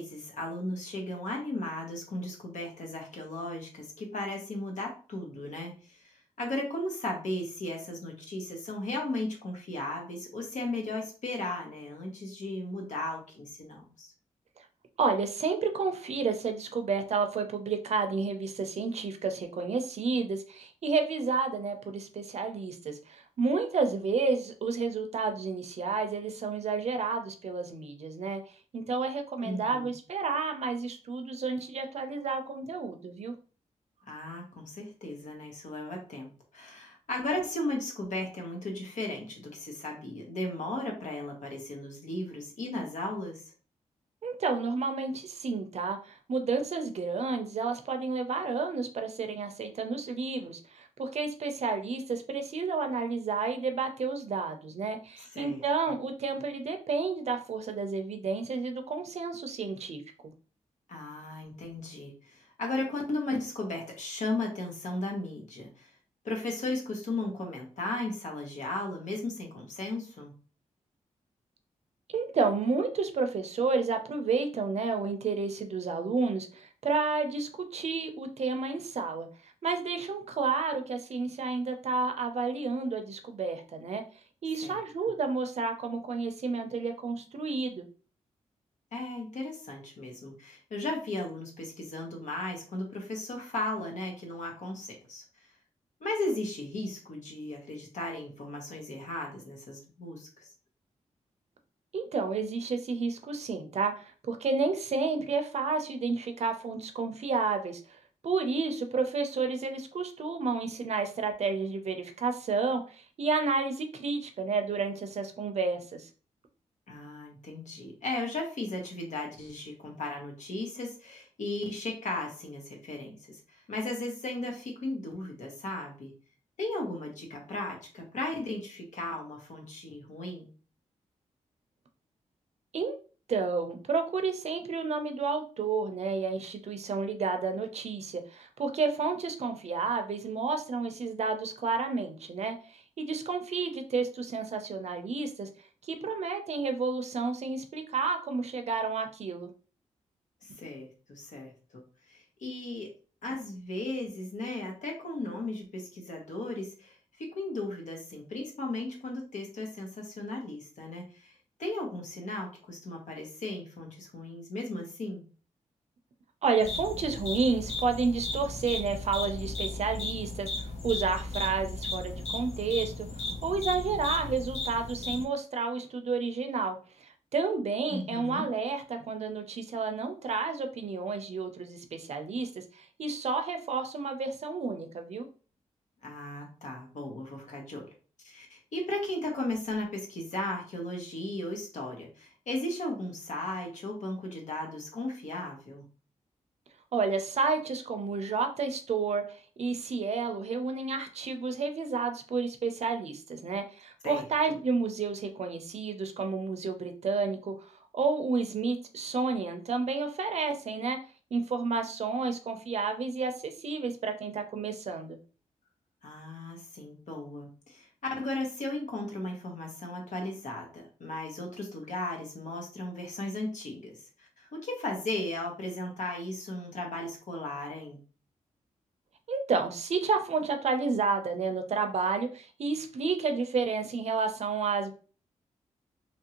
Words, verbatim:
vezes, alunos chegam animados com descobertas arqueológicas que parecem mudar tudo, né? Agora, como saber se essas notícias são realmente confiáveis ou se é melhor esperar, né, antes de mudar o que ensinamos? Olha, sempre confira se a descoberta ela foi publicada em revistas científicas reconhecidas e revisada, né, por especialistas. Muitas vezes os resultados iniciais eles são exagerados pelas mídias, né? Então é recomendável Uhum. esperar mais estudos antes de atualizar o conteúdo, viu? Ah, com certeza, né? Isso leva tempo. Agora, se uma descoberta é muito diferente do que se sabia, demora para ela aparecer nos livros e nas aulas? Então, normalmente sim, tá? Mudanças grandes, elas podem levar anos para serem aceitas nos livros, porque especialistas precisam analisar e debater os dados, né? Certo. Então, o tempo ele depende da força das evidências e do consenso científico. Ah, entendi. Agora, quando uma descoberta chama a atenção da mídia, professores costumam comentar em salas de aula, mesmo sem consenso? Então, muitos professores aproveitam, né, o interesse dos alunos para discutir o tema em sala, mas deixam claro que a ciência ainda está avaliando a descoberta, né? E isso Certo. ajuda a mostrar como o conhecimento ele é construído. É interessante mesmo. Eu já vi alunos pesquisando mais quando o professor fala, né, que não há consenso. Mas existe risco de acreditar em informações erradas nessas buscas? Então, existe esse risco sim, tá? Porque nem sempre é fácil identificar fontes confiáveis. Por isso, professores eles costumam ensinar estratégias de verificação e análise crítica, né, durante essas conversas. Ah, entendi. É, eu já fiz atividades de comparar notícias e checar, assim, as referências. Mas às vezes ainda fico em dúvida, sabe? Tem alguma dica prática para identificar uma fonte ruim? Então, procure sempre o nome do autor, né, e a instituição ligada à notícia, porque fontes confiáveis mostram esses dados claramente, né? E desconfie de textos sensacionalistas que prometem revolução sem explicar como chegaram àquilo. Certo, certo. E às vezes, né, até com nomes de pesquisadores, fico em dúvida, assim, principalmente quando o texto é sensacionalista, né? Tem algum sinal que costuma aparecer em fontes ruins, mesmo assim? Olha, fontes ruins podem distorcer, né, falas de especialistas, usar frases fora de contexto ou exagerar resultados sem mostrar o estudo original. Também é um Uhum. alerta quando a notícia ela não traz opiniões de outros especialistas e só reforça uma versão única, viu? Ah, tá. Boa, vou ficar de olho. E para quem está começando a pesquisar arqueologia ou história, existe algum site ou banco de dados confiável? Olha, sites como o JSTOR e Cielo reúnem artigos revisados por especialistas, né? Portais Certo. de museus reconhecidos, como o Museu Britânico ou o Smithsonian, também oferecem, né, informações confiáveis e acessíveis para quem está começando. Ah, sim, boa. Agora, se eu encontro uma informação atualizada, mas outros lugares mostram versões antigas, o que fazer ao apresentar isso num trabalho escolar, hein? Então, cite a fonte atualizada, né, no trabalho e explique a diferença em relação às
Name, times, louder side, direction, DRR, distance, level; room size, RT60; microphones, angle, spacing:
voice 1, 0.0-14.1 29.4-29.9 34.1-43.5 55.2-55.6 60.9-65.9 66.2-70.3 84.6-84.8 88.9-95.2 96.0-100.5 116.9-126.1 126.6-130.5 150.4-151.8 152.1-152.9 153.2-165.2 177.9-178.5 186.0-187.8 188.2-195.8 204.0-204.2 216.0-217.9 218.2-228.0, left 2 dB, 75° left, 1 dB, 1.1 m, -36 dB
voice 2, 15.0-28.4 28.7-33.4 44.2-60.0 72.1-84.0 84.4-87.9 101.9-107.8 108.2-116.1 132.7-132.9 133.3-145.5 145.9-149.5 166.4-173.1 173.4-185.3 196.9-207.5 207.9-211.0 211.3-215.2 229.3-234.9, right 4 dB, 60° right, 7 dB, 0.5 m, -31 dB
sound 1, 166.6-175.3, left 2 dB, 55° left, 0.6 m, -36 dB
3.0 x 2.6 x 2.8 m, 0.37 s
wide cardioid pair, 125°, 13 cm